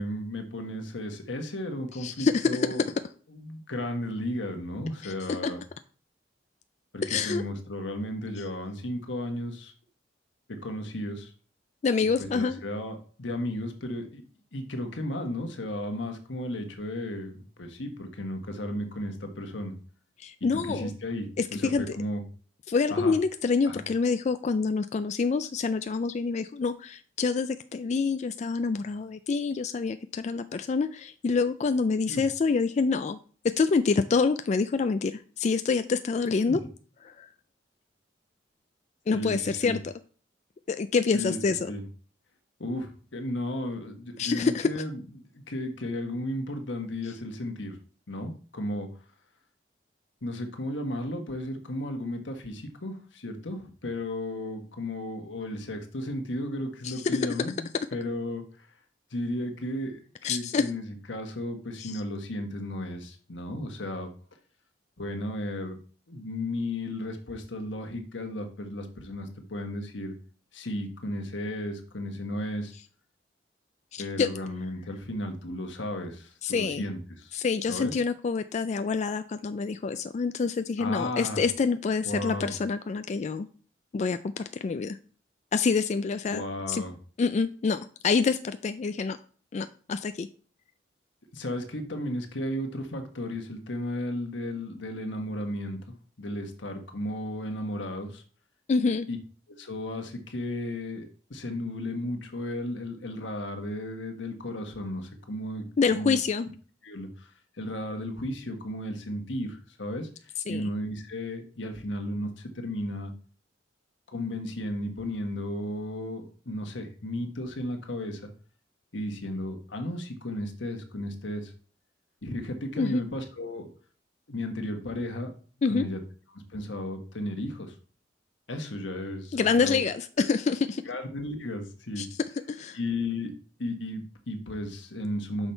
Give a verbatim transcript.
me pones, es, ese era un conflicto grandes ligas, ¿no? O sea, porque se demostró realmente, llevaban cinco años de conocidos ¿De y amigos? pues ya Ajá. se daba de amigos, pero y, y creo que más, ¿no? Se daba más como el hecho de, pues sí, ¿por qué no casarme con esta persona? ¿Y tú qué No, hiciste ahí? es O que sea, fue fíjate, como, fue algo bien ajá, extraño porque él me dijo cuando nos conocimos, o sea, nos llevamos bien y me dijo, no, yo desde que te vi, yo estaba enamorado de ti, yo sabía que tú eras la persona. Y luego cuando me dice mm, eso, yo dije, no, esto es mentira, todo lo que me dijo era mentira. Si esto ya te está doliendo, mm, no puede sí, sí, ser sí, cierto. Eh, ¿Qué piensas sí, de sí, eso? sí. Uf, que no, yo, yo digo que, que, que hay algo muy importante y es el sentir, ¿no? Como, no sé cómo llamarlo, puede ser como algo metafísico, ¿cierto? Pero como, o el sexto sentido creo que es lo que llaman, pero yo diría que, que, que en ese caso, pues si no lo sientes, no es, ¿no? O sea, pueden haber mil respuestas lógicas, la per- las personas te pueden decir, sí, con ese es, con ese no es, Yo, pero realmente al final tú lo sabes, tú lo sí, sientes, sí, yo sentí ¿sabes? una cubeta de agua helada cuando me dijo eso. Entonces dije, no, este, Ah, este no puede ser la wow, persona con la que yo voy a compartir mi vida. Así de simple, o sea, sí, wow. mm, mm, no, ahí desperté y dije, no, no, hasta aquí. ¿Sabes que también es que hay otro factor y es el tema del, del, del enamoramiento, del estar como enamorados? Ujú. Y eso hace que se nuble mucho el, el- el radar de- de- del corazón, no sé cómo, Del cómo juicio, describirlo, el radar del juicio, como el sentir, ¿sabes? Y uno sí. dice, y al final uno se termina convenciendo y poniendo, no sé, mitos en la cabeza y diciendo, ah, no, sí, con este es, con este es. Y fíjate que a mí me Ujú, pasó, mi anterior pareja, con ella ujú. teníamos pensado tener hijos. Eso ya es Grandes otra ligas. grandes ligas, sí. Y, y, y, y pues en su momento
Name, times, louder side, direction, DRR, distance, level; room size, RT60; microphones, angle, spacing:
voice 1, 0.0-2.9 3.3-5.6 6.9-9.7 10.5-11.3 12.2-14.2 14.5-19.7 20.4-22.2 22.9-23.2 23.7-23.8 32.1-32.2 36.5-36.6 39.1-39.8 41.1-41.4 41.7-41.8 42.6-45.0 45.5-47.8 48.1-48.9 50.2-58.4 59.1-64.1 65.0-65.8 66.1-70.2 70.5-72.7 74.0-77.3 77.7-77.9 80.8-81.4 82.0-82.5 86.3-86.9 91.3-98.2 99.1-99.2 99.5-105.6 105.9-106.2 106.8-107.3 107.6-110.1 110.5-113.1 114.1-118.3 118.9-121.5 122.2-123.7 124.3-125.3 125.7-126.0 126.3-127.7 128.5-129.8 130.2-130.3 130.9-132.1 132.7-133.3 133.6-135.5, left 1 dB, 85° left, 5 dB, 1.3 m, -34 dB
voice 2, 2.0-2.7 5.0-5.1 7.0-7.4 11.8-12.6 20.2-20.9 21.4-22.0 22.7-33.2 33.6-36.6 37.0-37.3 39.1-39.9 40.7-41.7 44.2-44.8 56.8-57.0 60.2-60.7 61.8-62.0 73.9-74.3 76.4-76.8 77.3-83.5 83.9-85.0 85.5-86.4 86.7-86.8 87.2-89.2 89.5-90.3 98.7-99.1 105.8-106.5 110.5-110.7 122.8-123.0 125.6-125.8 129.3-130.8 132.0-132.1 132.5-132.8, left 4 dB, 40° left, 10 dB, 0.3 m, -27 dB
6.1 x 5.5 x 4.4 m, 0.41 s
head